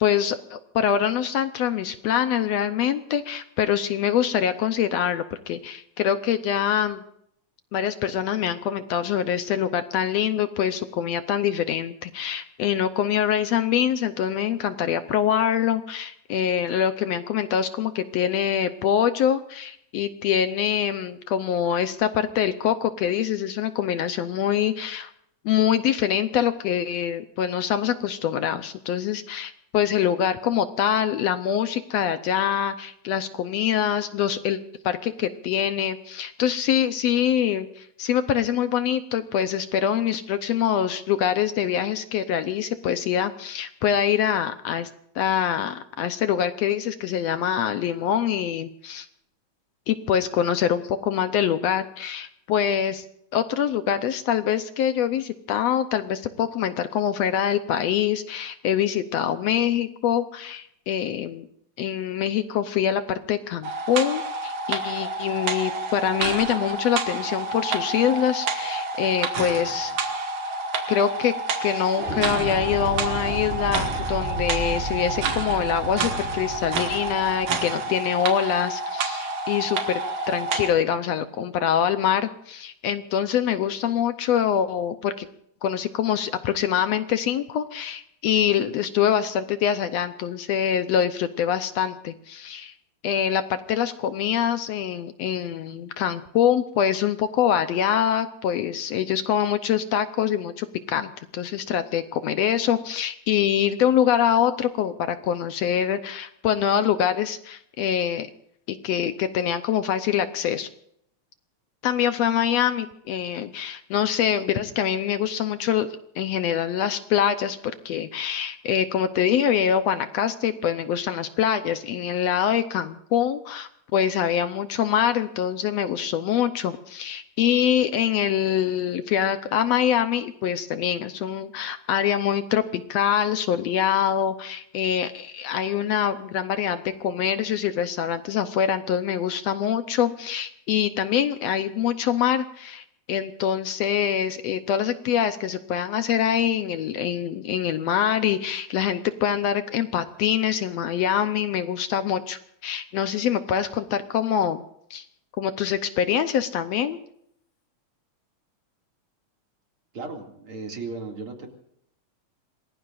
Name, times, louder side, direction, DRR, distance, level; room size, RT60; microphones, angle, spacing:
voice 1, 0.0-7.0 7.7-25.1 25.5-34.6 34.8-44.9 45.2-49.1 49.9-53.0 53.3-61.5 61.8-70.3 70.9-71.3 71.6-80.0 80.3-85.3 85.6-92.7 93.0-108.3 108.7-110.7 111.8-154.6 154.9-155.1 155.4-157.0, left 9 dB, 70° left, 10 dB, 1.9 m, -24 dB
sound 1, 63.6-80.7, right 3 dB, 75° right, 3.4 m, -29 dB
Explosion, 71.9-77.5, right 2 dB, 25° right, 2.7 m, -33 dB
voice 2, 159.9-161.5, right 3 dB, 50° right, 2 dB, 3.2 m, -35 dB
27.0 x 20.5 x 2.6 m, 0.71 s
omnidirectional pair, 3.3 m